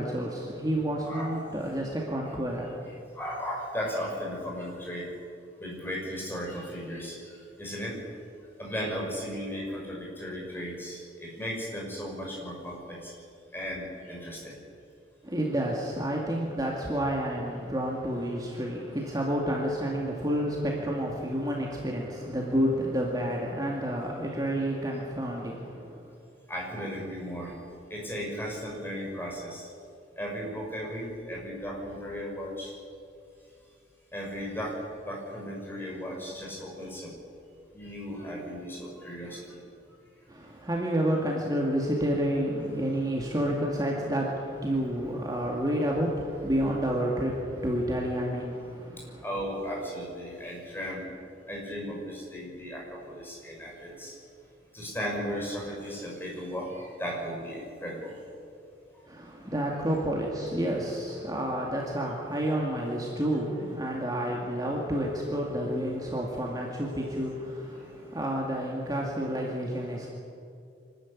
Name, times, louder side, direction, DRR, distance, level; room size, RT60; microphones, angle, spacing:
voice 1, 0.0-2.9 15.2-26.1 40.3-49.2 59.1-70.1, equal, 20° right, -2 dB, 2.2 m, -30 dB
voice 2, 1.1-1.4 3.1-5.1 5.6-7.9 8.6-13.1 13.5-14.6 26.5-27.6 27.9-29.7 30.2-32.7 34.1-34.8 35.1-37.1 37.7-39.6 49.2-51.0 51.5-54.1 54.7-58.2, equal, 10° left, -3 dB, 6.1 m, -36 dB
25.0 x 13.5 x 9.9 m, 2.5 s
head